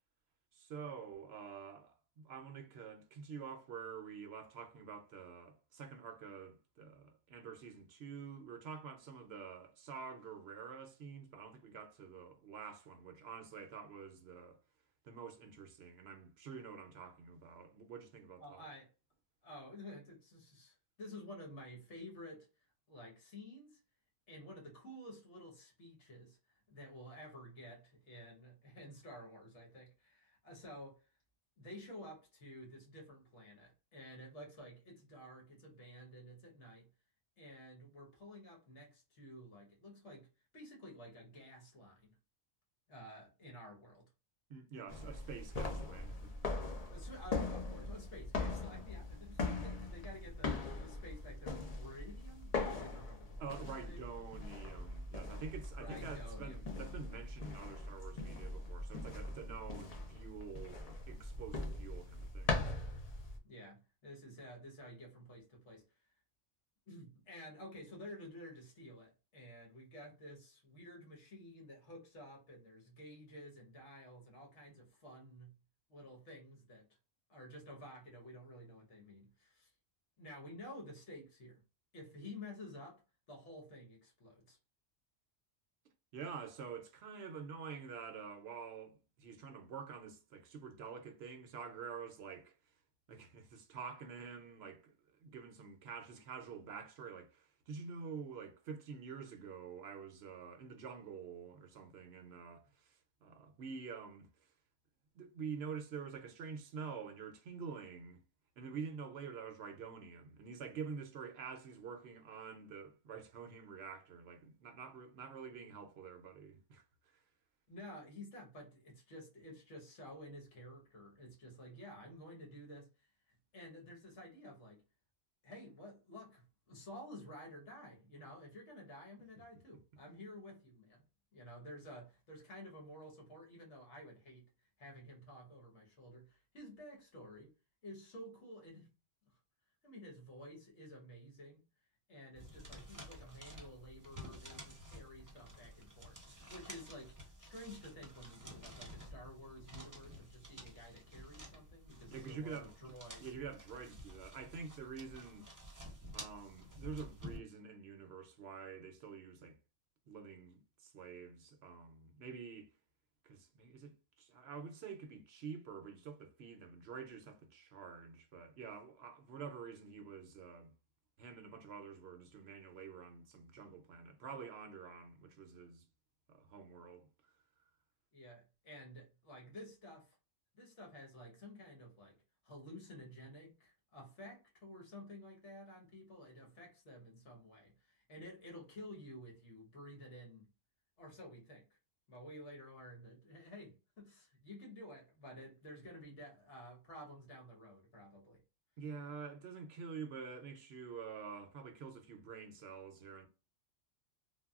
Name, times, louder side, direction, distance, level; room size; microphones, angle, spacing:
voice 1, 0.5-14.6 15.0-18.7 44.5-46.5 53.4-62.6 86.1-92.5 93.1-94.9 95.2-104.5 105.1-108.2 108.6-117.2 152.1-152.9 153.2-155.5 156.1-159.6 160.1-162.7 163.2-170.7 171.2-175.8 176.3-177.1 198.8-203.3, right 6 dB, 65° right, 0.8 m, -48 dB
voice 2, 18.4-18.9 19.4-22.5 22.9-23.8 24.3-31.0 31.6-36.9 37.4-40.3 40.5-42.1 42.9-44.1 46.9-54.2 55.8-56.6 63.4-65.8 66.9-75.6 75.9-76.9 77.3-79.7 80.2-81.6 81.9-83.0 83.3-84.6 117.7-124.8 125.4-131.0 131.3-134.5 134.8-137.5 137.8-138.9 139.8-141.6 142.1-153.3 178.1-180.1 180.5-182.2 182.4-190.4 191.0-191.6 192.1-198.4, left 1 dB, 75° left, 1.4 m, -52 dB
sound 1, 44.9-63.4, left 3 dB, 45° left, 0.5 m, -41 dB
sound 2, 142.4-157.4, equal, 20° right, 0.7 m, -52 dB
3.4 x 2.2 x 2.3 m
omnidirectional pair, 1.2 m